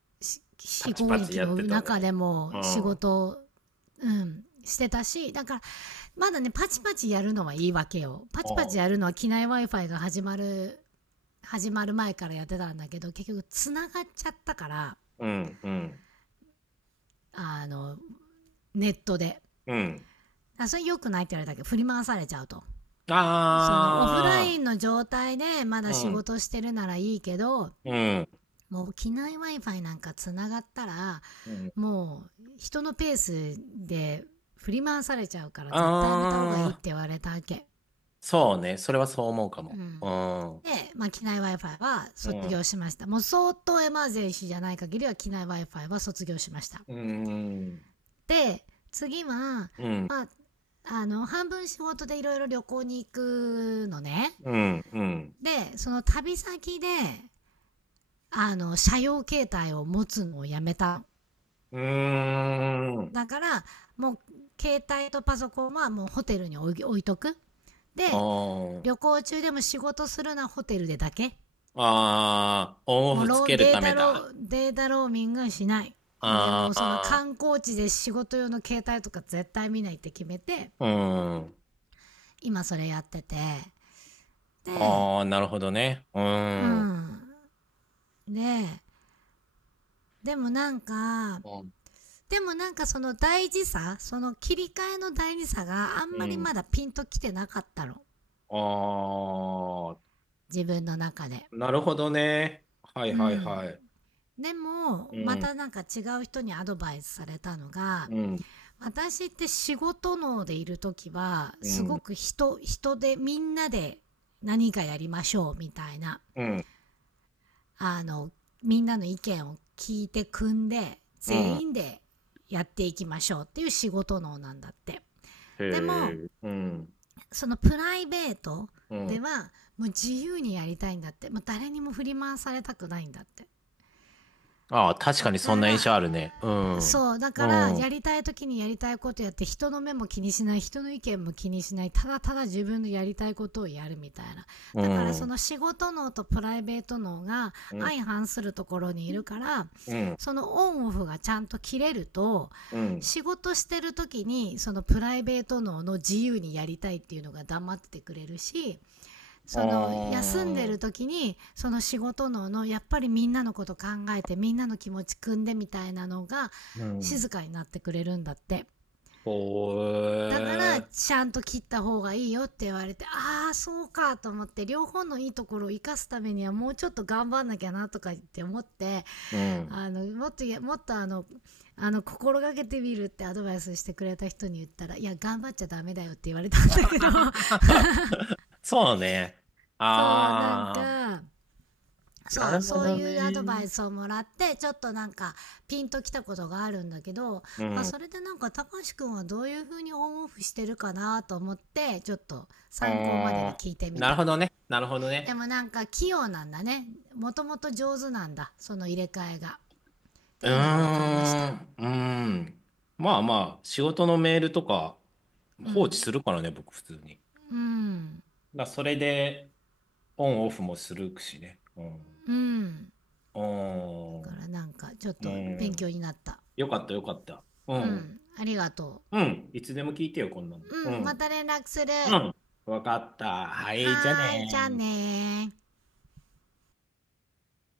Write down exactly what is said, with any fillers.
非合力の中でも仕事、うん、してたし、だからまだねパチパチやるのはいいわけよ。パチパチやるのは機内 Wi-Fi が始まる始まる前からやってたんだけど、結局つながっちゃったから、うんうん、あのネットで、うん、あそれ良くないって言われたけど振り回されちゃうと。あそのオフラインの状態でまだ仕事してるならいいけど、うん、もう機内 Wi-Fi なんかつながったら、うん、もう人のペースで振り回されちゃうから絶対やめた方がいいって言われたわけ。そうね、それはそう思うかも。うんうん、で、まあ、機内 Wi-Fi は卒業しました。うん、もう相当エマージェンシーじゃない限りは機内 Wi-Fi は卒業しました。うん、で次は、うん、まああの半分仕事でいろいろ旅行に行くのね、うんうん、でその旅先であの社用携帯を持つのをやめた。うーんだからもう携帯とパソコンはもうホテルに置い、置いとく。で旅行中でも仕事するのはホテルでだけ。ああオンオフつけるためだ。データローミングはしない。あもその観光地で仕事用の携帯とか絶対見ないって決めて、うん、今それやってて。でああなるほどね。うん、うん、ででもなんか、うん、でもなんかその大事さその切り替えの大事さがあんまりまだピンときてなかったの、うん、あ自分の中で。なるほどね。はいはいはい、うんでも、うん、またなんか違う人にアドバイスされたのが、うん、私って仕事能でいる時はすごく 人,、うん、人でみんなで何かやりましょうみたいな、うん、あのみんなの意見を聞いて組んで全員でやっていきましょうっていう仕事能なんだって、うん、でも、うん、そのプライベートではもう自由にやりたいんだって。もう誰にも振り回されたくないんだって。ああ確かにそんな印象あるね。うん、そうだからやりたい時にやりたいことやって人の目も気にしない人の意見も気にしないただただ自分のやりたいことをやるみたいな。だからその仕事脳とプライベート脳が相反するところにいるから、うん、そのオンオフがちゃんと切れると、うん、仕事してる時にそのプライベート脳の自由にやりたいっていうのが黙っててくれるし、その休んでる時にその仕事ののやっぱりみんなのこと考えてみんなの気持ち組んでみたいなのが静かになってくれるんだって、うん、だからちゃんと切った方がいいよって言われて、ああそうかと思って、両方のいいところを生かすためにはもうちょっと頑張んなきゃなとかって思って、うん、あのもっともっとあのあの心がけてみるってアドバイスしてくれた人に言ったら、いや頑張っちゃダメだよって言われたんだけどそうね。あそうなんかそう、ね、そういうアドバイスをもらってちょっとなんかピンときたことがあるんだけど、うん、まあ、それでなんか高橋くんはどういう風にオンオフしてるかなと思ってちょっと参考までに聞いてみた。なるほどねなるほどね。でもなんか器用なんだね。もともと上手なんだその入れ替えが。うーんうんまあまあ仕事のメールとか放置するからね、うん、僕普通に。うん、だそれでオンオフもするしね。うん。うん、だからなんかちょっと勉強になった。よかったよかった。うん。うん、ありがとう。うん。いつでも聞いてよこんなの。うん。うん、また連絡する。うん。わかった。はい。じゃあね。じゃあね。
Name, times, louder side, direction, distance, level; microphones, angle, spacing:
voice 1, 0.2-3.5 4.0-10.8 11.4-14.9 17.3-18.2 18.7-19.4 20.6-22.6 23.5-27.7 28.7-34.3 34.6-37.6 39.7-40.2 40.6-46.8 48.3-48.6 48.9-50.3 50.8-54.4 55.4-57.3 58.3-61.0 63.1-67.4 68.0-68.2 68.8-71.3 73.1-75.9 76.2-80.7 82.0-82.1 82.4-83.7 84.0-84.1 84.6-85.1 86.5-87.5 88.3-88.8 90.2-91.4 92.3-98.0 100.5-101.5 103.1-103.7 104.4-108.1 108.4-114.0 114.4-116.2 117.8-118.3 118.6-121.0 121.2-122.0 122.5-126.2 127.3-128.7 129.1-129.5 129.8-133.2 135.4-168.6 170.3-181.4 181.8-188.1 190.0-191.3 192.3-202.5 202.7-204.2 205.0-209.6 210.4-211.5 215.6-216.0 217.4-218.2 222.2-222.9 224.2-226.4 227.7-229.0 230.6-232.1 233.7-235.5, right 4 dB, 85° right, 0.9 m, -30 dB
voice 2, 0.8-1.8 2.5-2.9 8.4-8.7 15.2-16.0 19.7-20.0 23.1-24.5 25.9-26.2 27.9-28.3 31.5-31.7 35.7-36.7 38.3-39.7 40.0-40.6 42.2-42.5 46.9-47.8 49.8-50.1 54.5-55.3 61.7-63.1 68.1-68.8 71.8-74.1 76.2-77.2 80.8-81.5 84.8-86.8 91.4-91.7 96.1-96.5 98.5-99.9 101.5-102.6 103.0-103.7 105.1-105.5 108.1-108.4 111.6-112.0 116.4-116.6 121.3-121.6 125.6-126.9 128.9-129.1 134.7-136.9 137.4-137.8 144.7-145.3 147.7-147.9 149.1-149.2 149.9-150.2 152.7-153.1 159.5-160.7 166.8-167.1 169.3-170.8 179.3-179.7 187.0-187.2 187.7-187.8 188.7-189.3 189.8-190.9 192.4-193.7 197.6-197.9 202.8-203.6 203.9-205.3 210.4-212.5 213.0-214.9 215.6-216.6 216.9-217.1 218.5-219.5 220.2-221.5 221.8-222.0 223.3-224.4 225.2-225.8 226.6-227.4 227.7-228.0 229.1-231.1 232.1-232.3 232.7-234.8, equal, ahead, 0.7 m, -28 dB
head